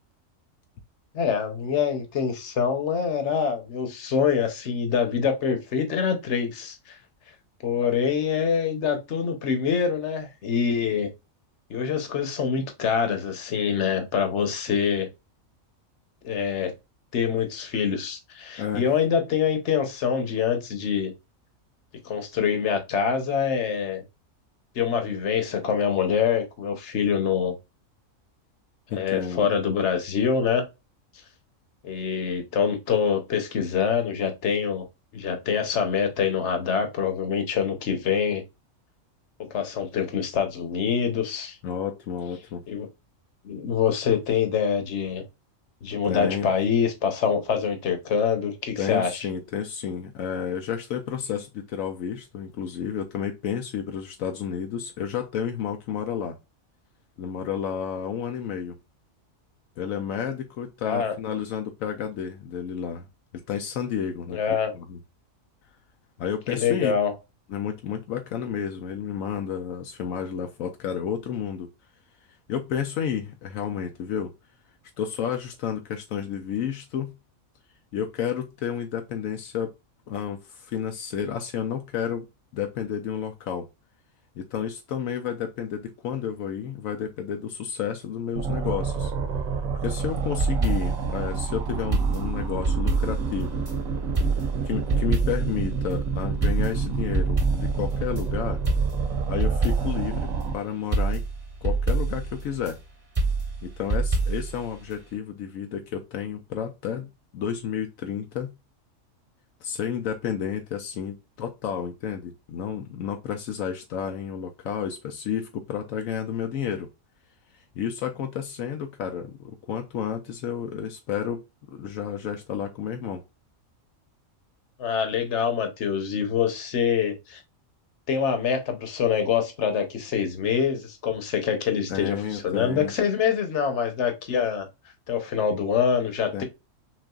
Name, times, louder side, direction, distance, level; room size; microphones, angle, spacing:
voice 1, 1.1-7.0 7.6-11.1 11.7-15.1 16.2-16.7 17.1-21.1 22.0-24.0 24.7-27.5 28.9-30.6 31.8-34.8 35.1-38.4 39.5-41.6 42.7-42.9 43.4-45.2 45.8-49.2 60.8-61.1 64.3-64.7 66.5-67.1 124.8-127.4 128.1-134.7 135.1-136.4, left 7 dB, 60° left, 1.2 m, -25 dB
voice 2, 18.6-18.9 28.9-29.5 41.6-42.6 46.0-46.5 48.8-56.4 57.2-58.8 59.8-63.1 63.5-65.0 66.2-66.9 67.5-71.7 72.5-74.3 75.0-77.1 77.9-79.7 80.1-82.3 82.5-83.7 84.4-89.1 89.8-93.6 94.6-98.6 99.3-101.2 101.6-102.8 103.6-108.5 109.6-116.9 117.8-123.2 131.9-132.9 136.3-136.4, left 8 dB, 80° left, 1.0 m, -31 dB
sound 1, 88.4-100.5, right 5 dB, 80° right, 1.1 m, -29 dB
sound 2, 90.1-91.1 91.9-93.8 94.2-95.6 95.9-96.0 96.4-98.3 98.7-100.1 100.4-100.5 100.9-102.7 103.2-104.6 104.9-105.0, right 3 dB, 35° right, 2.2 m, -26 dB
6.1 x 2.5 x 2.3 m
omnidirectional pair, 1.4 m